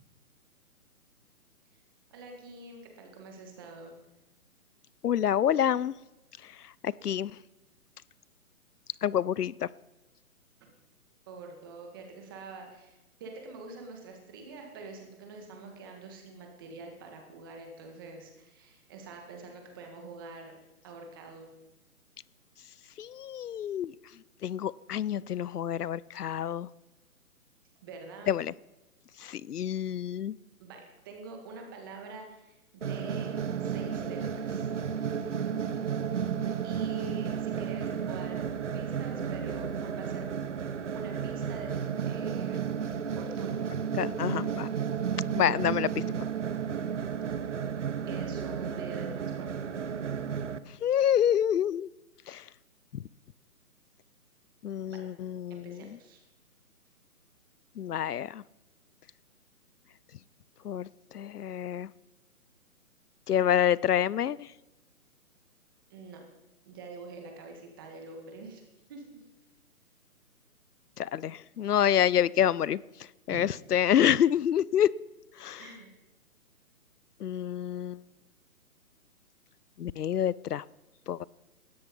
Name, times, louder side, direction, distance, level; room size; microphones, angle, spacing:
voice 1, 2.1-4.0 11.3-20.5 20.8-21.5 27.8-28.4 30.6-33.3 33.6-34.7 36.6-38.4 38.7-40.3 40.9-41.7 42.0-42.7 43.2-43.7 47.1-47.5 48.1-49.6 54.9-55.0 55.5-56.2 65.9-66.2 66.6-69.2 75.6-75.9, right 3 dB, 15° right, 1.8 m, -46 dB
voice 2, 5.0-5.9 6.8-7.3 9.0-9.7 23.0-23.9 24.4-26.7 28.3-28.5 29.2-30.3 44.0-44.7 45.4-45.9 50.8-51.9 52.3-52.4 54.6-55.7 57.8-58.4 60.6-60.9 61.1-61.9 63.3-64.4 71.0-72.8 73.3-74.9 75.4-75.6 77.2-78.0 79.8-80.6 81.1-81.2, left 10 dB, 85° left, 0.7 m, -27 dB
sound 1, 32.8-50.6, right 7 dB, 50° right, 1.1 m, -33 dB
18.5 x 13.5 x 5.3 m
hypercardioid pair, 175°, 45 cm